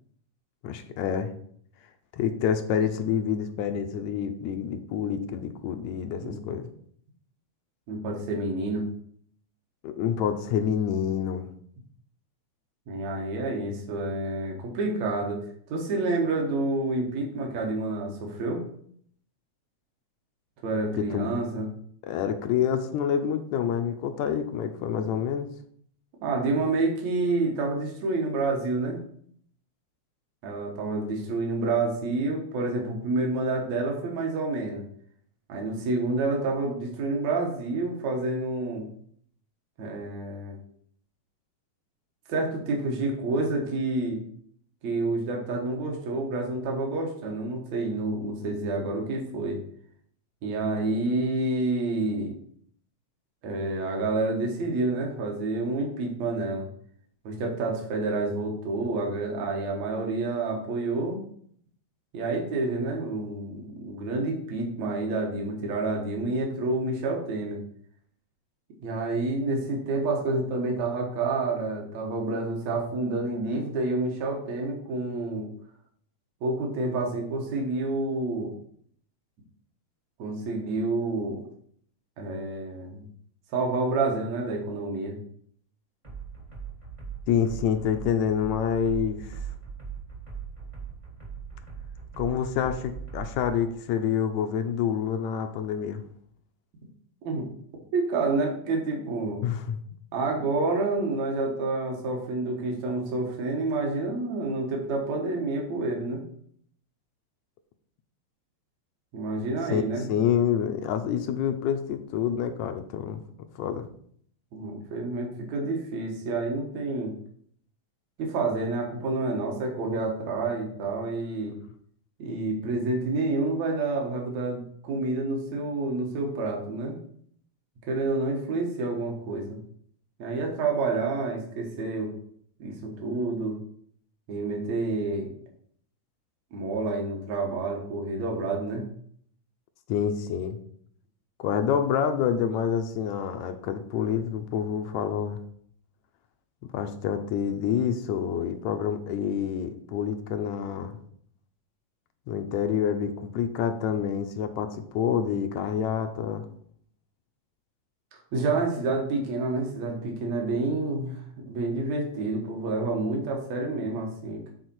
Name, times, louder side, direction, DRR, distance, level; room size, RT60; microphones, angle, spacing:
voice 1, 0.6-1.3 2.1-6.7 9.8-11.4 21.0-21.3 22.0-25.5 87.3-89.4 92.2-96.0 99.4-99.8 109.7-109.8 110.1-113.2 113.6-113.9 139.9-140.6 141.4-145.4 146.7-151.0 152.3-156.5, left 8 dB, 80° left, 7 dB, 1.9 m, -27 dB
voice 2, 7.9-8.8 12.9-15.4 15.7-18.6 20.6-21.7 26.2-29.0 30.4-34.8 35.5-38.9 39.8-40.6 42.3-44.2 44.8-49.6 50.4-52.3 53.4-56.6 57.2-61.2 62.1-67.6 68.8-75.5 76.4-78.5 80.2-81.4 82.2-83.0 83.5-85.2 97.2-97.5 97.9-99.4 100.1-106.2 109.1-110.1 114.5-117.1 118.2-121.5 122.2-127.0 127.9-129.6 130.2-132.1 132.6-133.6 134.3-135.3 136.5-138.8 158.1-164.5, right 3 dB, 65° right, 1 dB, 2.5 m, -28 dB
sound 1, 86.0-93.5, right 6 dB, 35° right, 0.5 m, -39 dB
8.0 x 4.2 x 4.3 m, 0.62 s
omnidirectional pair, 3.4 m